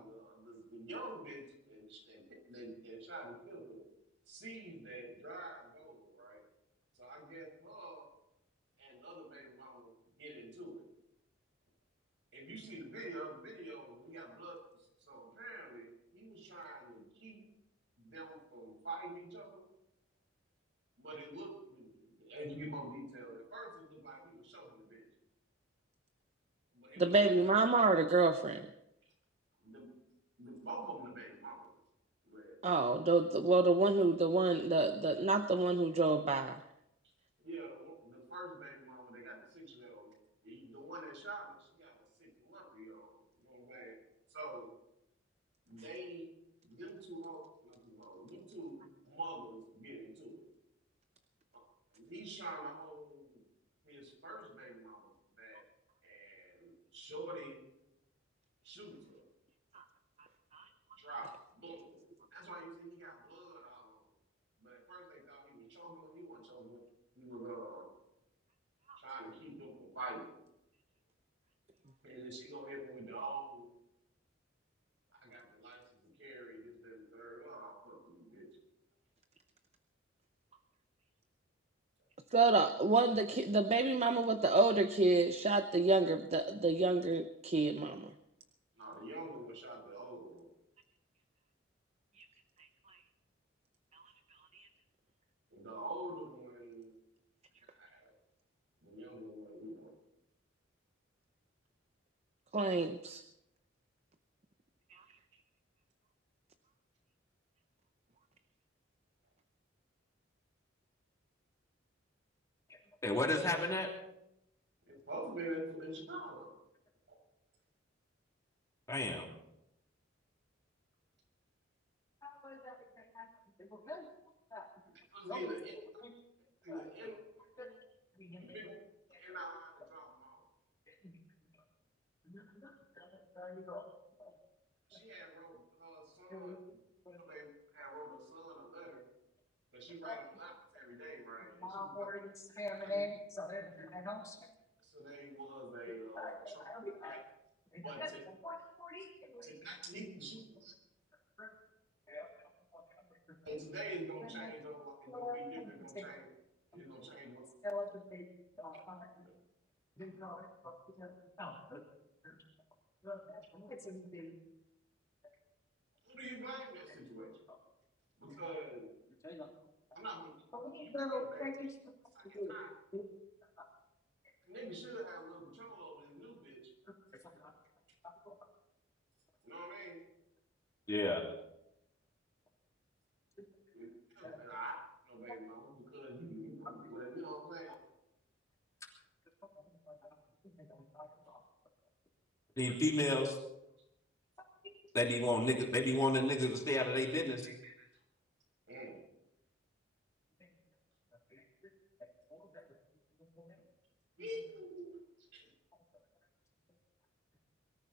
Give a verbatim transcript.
the, the young bitch and, and, and, and trying to kill her see that drive goes, right? So I guess her and other baby mama get into it. If you see the video, the video, we got blood, so apparently he was trying to keep them from fighting each other, but it looked, and you get more detail, at first it looked like he was showing the bitch. The baby mama or the girlfriend? The, the, both of them the baby mama. Oh, the, the well, the one who, the one, the, the, not the one who drove by. Yeah, the first baby mama, they got the six-year-old. The, the one that shot me, she got a six-month-year-old. You know what I'm saying? So, they, them two, not two mothers, them two mothers get into it. He's trying to hold his first baby mama back, and Shorty shoots her. Drop, boom. That's why you see he got blood all over him. But at first they thought he was choking him. He wasn't choking him. He was uh, trying to keep them from fighting. And then she gonna hit him with the oh, I got the license to carry this, that, and third. Oh, I'll put him in the bitch. So the one the kid, the baby mama with the older kid shot the younger the, the younger kid mama. No, the younger one shot the older one. The older one, the younger one, you know. Claims. And what has happened at? It's supposed to be in Chicago. Damn. She had wrote her son, had wrote her son a letter, but she writes letters every day, right? Mom already family, so they're in the house. So they was a uh, but to, to not need you. And today is gonna change. It's gonna be different. It's gonna change. It's gonna change. It's a big. Who do you blame in that situation? Because I'm not gonna nigga should have had a little control over his new bitch. You know what I mean? Yeah. I no baby mama because you know what I'm saying? These females, they be want niggas, they be wanting niggas to stay out of their business. Mm.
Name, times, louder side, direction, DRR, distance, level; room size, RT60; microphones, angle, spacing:
voice 1, 0.0-3.8 4.3-6.4 6.9-8.1 8.8-10.8 12.3-17.4 18.0-19.6 21.0-25.1 26.7-27.6 29.6-29.9 30.4-31.8 32.2-32.6 37.4-40.1 40.4-43.9 44.3-44.7 45.7-46.3 46.6-50.5 51.9-53.4 53.8-55.1 55.4-55.6 56.0-57.6 58.6-59.2 60.9-64.0 64.6-66.8 67.2-67.9 69.0-70.3 72.0-73.7 75.1-78.5 88.8-90.5 95.5-97.0 97.7-98.1 98.8-99.9 114.9-116.5 117.1-117.2 125.1-125.7 126.6-127.7 128.3-128.7 129.2-130.4 134.9-136.6 137.2-139.0 139.7-142.1 142.8-143.0 143.7-143.9 144.8-146.6 147.0-147.2 147.7-148.2 149.4-150.8 153.4-156.3 156.7-157.4 157.9-158.0 159.2-159.3 166.0-167.3 168.2-168.9 169.9-170.3 170.8-171.5 172.1-172.7 174.5-176.7 179.4-180.0 183.7-183.9 184.1-184.8 185.0-187.8 195.6-195.7 197.2-197.9 198.7-199.0 204.2-205.5, right 1 dB, 65° right, 0 dB, 7.1 m, -48 dB
voice 2, 27.0-28.7 32.6-36.6 59.7-59.8 60.5-60.6 68.9-69.0 82.3-88.1 92.2-92.3 92.9-93.0 93.9-94.0 94.5-94.7 102.5-103.2 104.9-105.0, right 3 dB, 35° right, 9 dB, 0.7 m, -29 dB
voice 3, 113.0-113.9 118.9-119.3 122.2-122.8 123.1-123.3 123.6-124.1 124.5-124.7 125.3-125.4 126.0-126.1 126.7-126.8 127.6-127.7 128.2-128.5 129.1-129.2 131.0-131.1 132.3-132.7 133.0-133.1 133.3-133.8 134.2-134.3 136.3-136.6 137.1-137.2 140.0-140.2 141.6-142.2 142.5-144.4 146.1-146.3 146.6-147.2 147.7-148.1 148.4-149.1 149.3-149.5 151.4-151.5 152.1-152.3 152.7-152.8 154.4-154.5 155.1-155.4 155.9-156.0 157.6-158.3 158.6-159.1 160.0-161.1 161.4-161.8 162.2-162.3 163.0-164.3 169.2-169.5 170.5-171.7 172.3-172.5 172.9-173.0 177.4-177.5 178.2-178.3 180.9-181.2 184.2-184.4 189.9-190.0 190.6-190.7 190.9-191.4 192.6-193.4 194.6-197.4 201.3-201.4 202.3-202.6 203.4-203.5, left 1 dB, 15° left, -1 dB, 3.1 m, -38 dB
23.5 x 14.0 x 4.2 m, 0.81 s
head